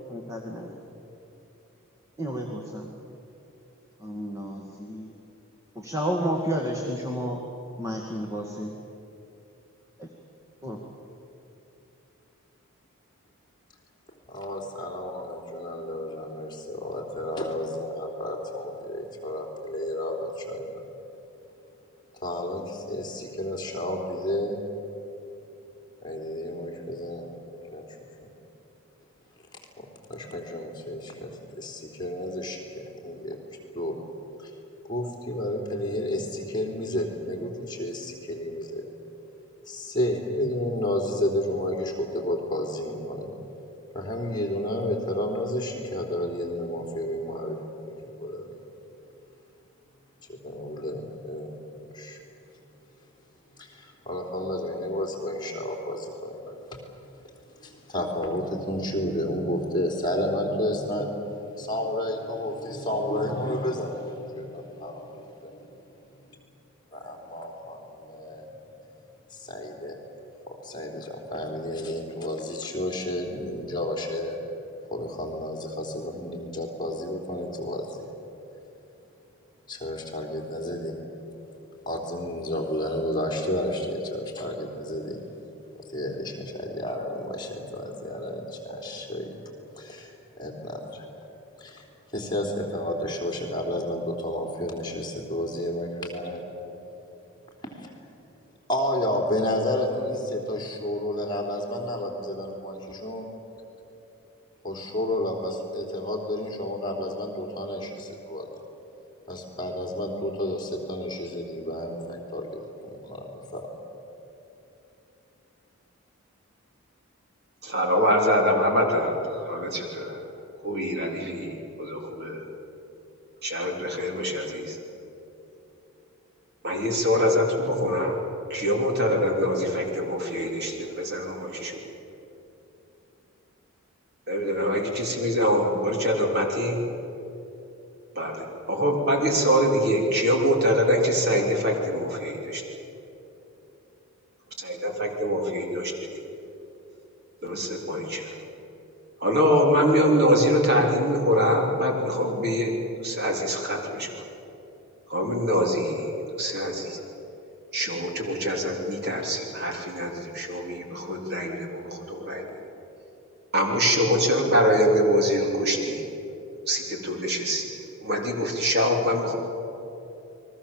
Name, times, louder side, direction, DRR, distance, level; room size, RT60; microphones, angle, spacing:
voice 1, 0.1-0.8 2.2-2.9 4.0-5.1 5.8-7.4 7.8-8.8 10.0-10.1 10.6-10.8, equal, 15° right, 0 dB, 2.0 m, -31 dB
voice 2, 14.3-20.6 22.2-24.6 26.0-27.9 29.8-31.3 31.6-33.4 33.7-34.0 34.4-34.5 34.9-38.9 39.7-43.3 43.9-48.6 50.3-51.5 51.9-52.2 53.6-56.8 57.2-65.8 66.2-66.4 66.9-68.5 69.3-70.0 70.6-74.4 74.9-78.1 79.7-81.0 81.9-85.2 85.9-89.3 89.8-91.1 91.6-91.8 92.1-96.4 97.6-97.9 98.7-103.3 104.6-108.5 109.3-113.7, left 1 dB, 20° left, 1 dB, 3.5 m, -31 dB
voice 3, 117.6-120.2 120.6-122.4 123.4-124.8 126.6-128.2 128.5-131.8 134.3-136.8 138.2-142.6 144.6-145.9 147.4-148.3 149.2-152.7 153.0-154.1 155.1-156.1 156.4-157.0 157.7-162.5 163.5-166.0 166.7-167.7 168.0-169.4, equal, 45° right, 1 dB, 3.5 m, -24 dB
30.0 x 21.5 x 7.3 m, 2.9 s
head